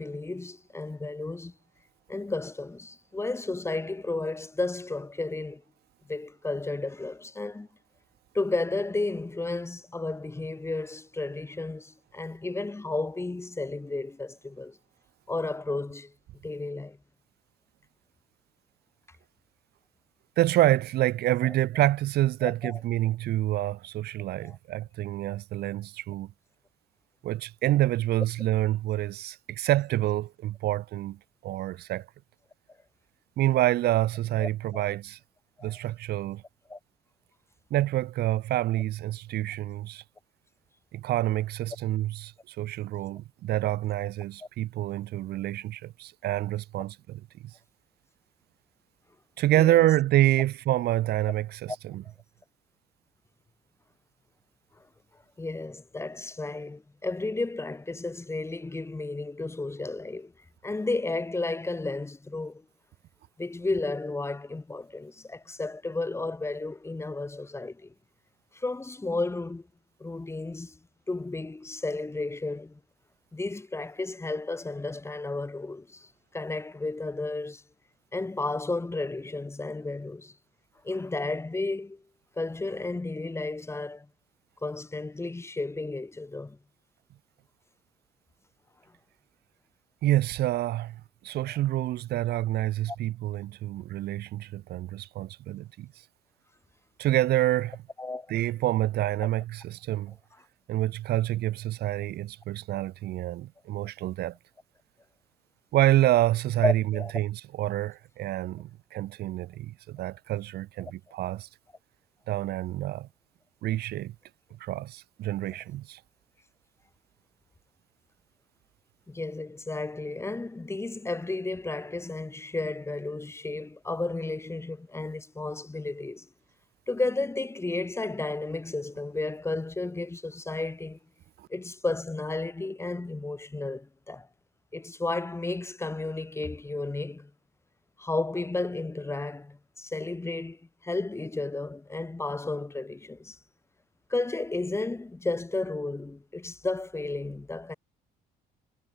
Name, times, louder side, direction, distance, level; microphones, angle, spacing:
voice 1, 0.0-1.5 2.1-5.6 6.1-7.7 8.3-14.8 15.3-16.1 16.4-17.0 21.4-21.5 22.4-22.8 24.4-24.6 34.4-34.9 35.6-35.8 36.7-36.8 49.5-49.9 55.4-60.3 60.6-62.6 63.4-67.9 68.5-69.7 70.0-70.8 71.1-72.8 73.3-77.6 78.1-80.3 80.8-82.0 82.4-84.1 84.6-86.6 98.0-98.4 106.6-107.1 119.1-126.3 126.9-131.0 131.5-134.3 134.7-137.3 138.0-143.4 144.1-147.7, left 2 dB, 15° left, 6.4 m, -33 dB
voice 2, 20.4-26.3 27.2-31.2 31.4-32.1 33.4-35.2 35.6-36.4 37.7-40.0 40.9-47.2 49.4-52.0 90.0-95.9 97.0-97.8 98.3-100.1 100.7-104.4 105.7-111.5 112.3-113.1 113.6-114.1 114.6-116.0 131.4-131.5, right 14 dB, 70° right, 3.8 m, -27 dB
cardioid pair, 110°, 17 cm